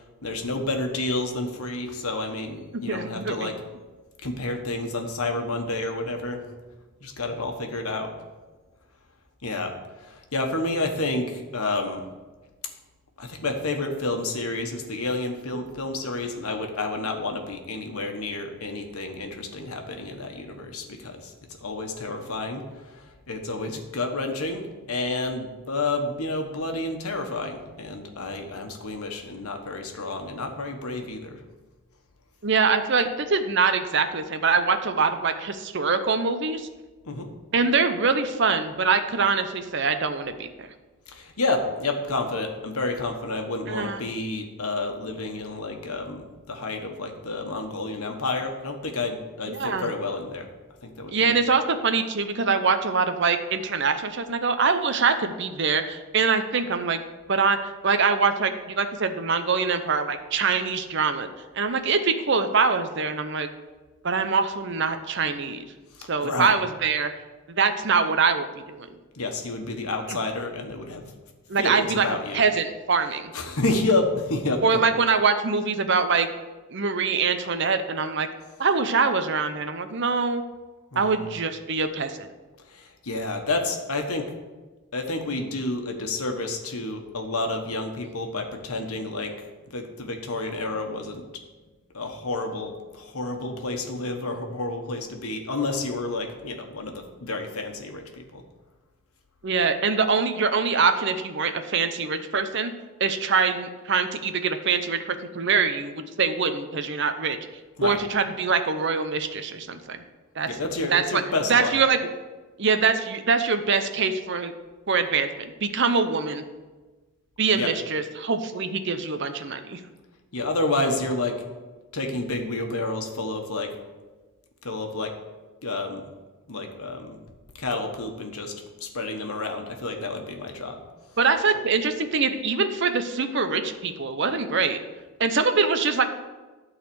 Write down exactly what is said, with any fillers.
There's no better deals than free, so I mean, you don't have to like compare things on Cyber Monday or whatever. Just got it all figured out. Yeah, yeah. For me, I think um, I think my favorite film series is the Alien film film series, and I would I would not want to be anywhere near anything interesting happening in that universe because it's always terrifying, it's always gut wrenching, and uh, you know, bloody and terrifying. And I I'm squeamish and not very strong and not very brave either. Yeah, I feel like this is not exactly the same, but I watch a lot of like historical movies. Mm-hmm. And they're really fun, but I could honestly say I don't want to be there. Yeah, yep, confident. I'm very confident I wouldn't want to be uh, living in like um, the height of like the Mongolian Empire. I don't think I'd, I'd fit Yeah. very well in there. I think that would Yeah, and it's be, also funny too because I watch a lot of like international shows and I go, I wish I could be there. And I think I'm like, but I like I watch like like you said, the Mongolian Empire, like Chinese drama. And I'm like, it'd be cool if I was there. And I'm like, but I'm also not Chinese. So if I right. was there, that's not what I would be doing. Yes, you would be the outsider and they would have Like I'd feelings be like a about you. peasant farming. Yep, yep. Or like when I watch movies about like Marie Antoinette and I'm like, I wish I was around there. And I'm like, no, I would just be a peasant. Yeah, that's, I think, I think we do a disservice to a lot of young people by pretending like the, the Victorian era wasn't a horrible, horrible place to live or a horrible place to be, unless you were like, you know, one of the very fancy rich people. Yeah, and the only your only option if you weren't a fancy rich person is trying trying to either get a fancy rich person to marry you, which they wouldn't because you're not rich, or Right. to try to be like a royal mistress or something. Yeah, That's that's your that's that's your like best that's your luck. like yeah that's your, that's your best case for for advancement. Become a woman, be a Yeah. mistress. Hopefully, he gives you a bunch of money. Yeah, otherwise you're like taking big wheelbarrows full of like full of like um like um cattle poop and just spreading them around. I feel like that would be my job. But I feel like the interesting thing is even for the super rich people, it wasn't great, and some of it was just like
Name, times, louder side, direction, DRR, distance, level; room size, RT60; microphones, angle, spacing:
voice 1, 0.0-3.6 4.2-6.4 7.0-8.1 9.4-12.0 13.2-21.3 21.6-31.4 37.0-37.3 41.1-50.5 50.8-51.3 66.0-66.5 69.1-71.1 71.6-72.4 73.3-74.8 80.9-81.3 82.7-84.3 84.9-89.3 89.7-91.2 91.9-98.4 107.8-108.0 110.5-111.7 117.5-117.7 120.3-121.4 121.9-123.8 124.6-125.1 125.6-126.0 126.5-127.2 127.6-128.5 128.8-130.8, left 2 dB, 90° left, 4 dB, 1.3 m, -30 dB
voice 2, 2.7-3.5 32.4-36.7 37.5-40.7 43.7-44.0 49.5-49.9 51.1-57.0 57.3-61.3 61.6-63.5 64.0-65.6 66.1-67.1 67.6-68.9 70.1-70.2 71.5-72.1 72.3-73.3 74.6-76.3 76.7-78.3 78.6-80.4 81.0-82.3 99.4-102.7 103.0-107.4 107.8-110.0 110.4-110.5 110.9-111.2 111.5-112.0 112.6-114.5 114.9-116.4 117.4-119.8 131.2-134.8 135.2-136.1, right 5 dB, 55° right, 9 dB, 0.7 m, -24 dB
12.5 x 4.1 x 6.9 m, 1.2 s
head